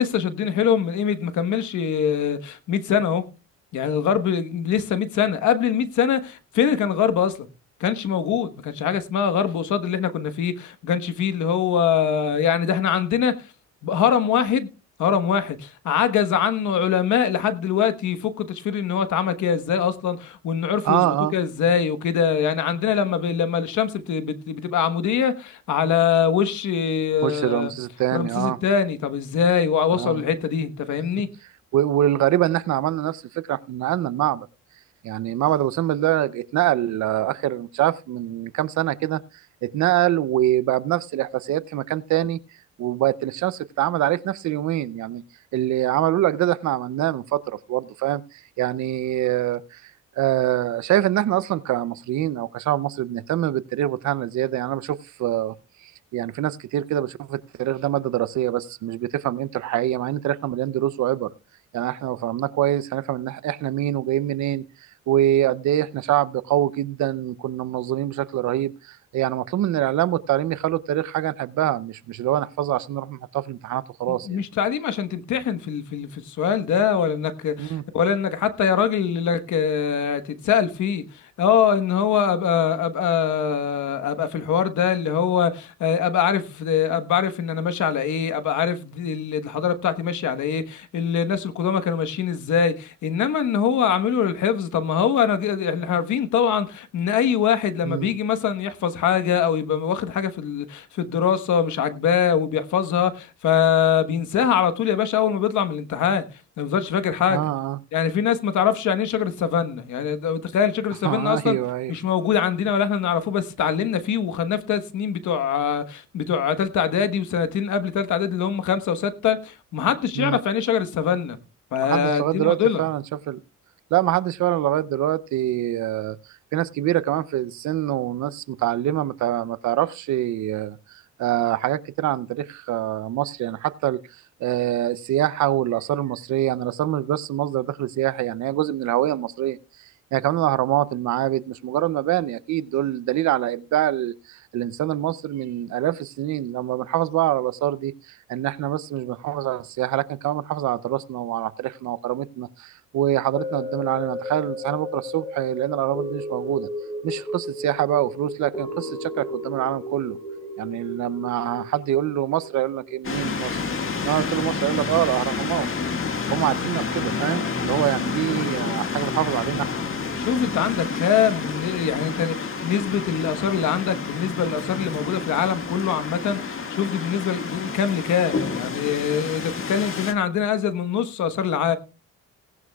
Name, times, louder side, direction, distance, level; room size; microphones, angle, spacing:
voice 1, 0.0-3.2 3.7-7.5 7.8-13.4 13.8-14.7 15.0-27.7 28.1-31.3 74.1-81.0 81.4-106.2 106.6-107.5 107.9-111.6 111.9-121.4 121.7-122.8 170.2-181.8, left 8 dB, 75° left, 1.3 m, -23 dB
voice 2, 20.8-21.3 27.2-28.6 29.9-30.2 31.7-34.5 35.0-39.2 39.6-42.4 42.8-45.2 45.5-48.2 48.6-49.9 50.2-55.5 56.1-61.3 61.7-64.6 65.1-74.4 77.6-77.8 97.8-98.1 107.3-107.8 111.0-111.9 120.2-120.4 121.8-123.4 123.9-126.2 126.5-130.8 131.2-134.0 134.4-139.6 140.1-147.9 148.3-156.7 157.0-160.2 160.6-163.6 164.0-165.7 166.3-169.7, right 13 dB, 70° right, 0.7 m, -24 dB
sound 1, 153.3-163.7 164.2-164.3, left 1 dB, 15° left, 4.4 m, -34 dB
sound 2, 163.0-180.1, left 5 dB, 45° left, 1.9 m, -29 dB
18.0 x 10.5 x 2.4 m
cardioid pair, 90°, 30 cm